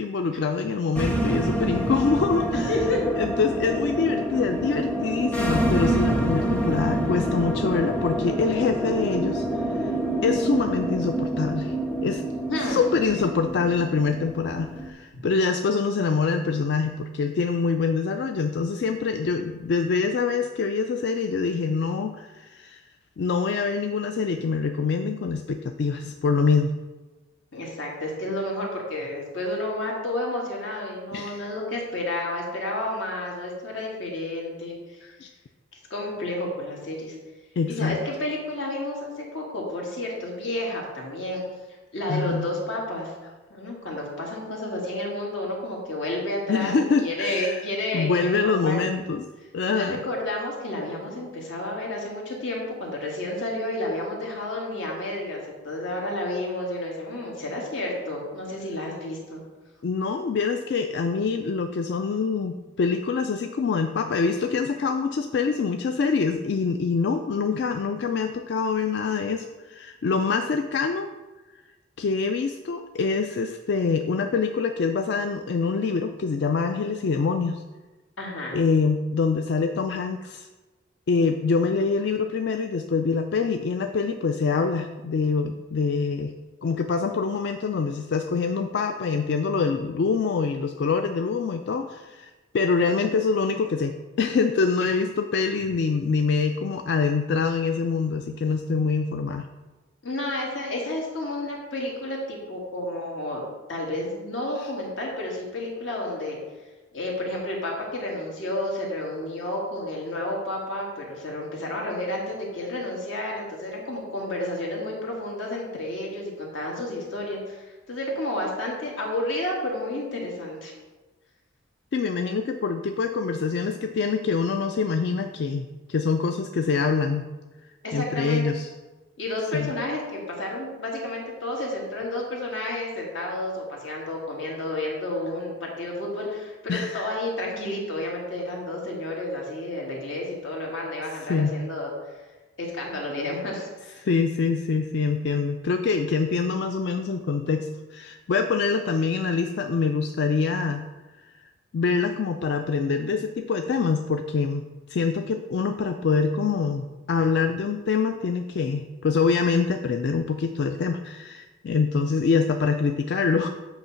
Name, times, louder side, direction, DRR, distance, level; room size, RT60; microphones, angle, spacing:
voice 1, 0.0-2.7 3.2-10.0 10.2-11.7 12.0-12.2 12.6-22.8 23.2-26.7 31.1-31.5 35.2-35.3 37.6-38.0 42.1-42.5 46.5-47.6 47.9-49.2 49.5-50.0 59.8-71.1 72.0-77.6 78.5-80.5 81.1-86.3 86.6-99.5 104.6-104.7 121.9-127.3 127.9-128.7 129.5-129.7 136.7-137.1 141.3-141.5 144.0-150.8 151.7-154.6 154.9-163.5, left 5 dB, 60° left, 6 dB, 0.3 m, -25 dB
sound 1, 1.0-14.9, right 1 dB, 5° left, 0.5 m, -27 dB
voice 2, 2.7-3.0 12.5-12.8 27.5-35.0 35.7-37.2 37.7-41.4 41.9-43.1 43.5-48.8 49.7-59.4 78.2-78.6 100.0-103.4 103.7-106.4 106.9-120.7 127.8-128.5 129.2-142.1 142.6-144.0, left 1 dB, 85° left, -2 dB, 1.7 m, -31 dB
8.1 x 3.0 x 5.7 m, 1.2 s
head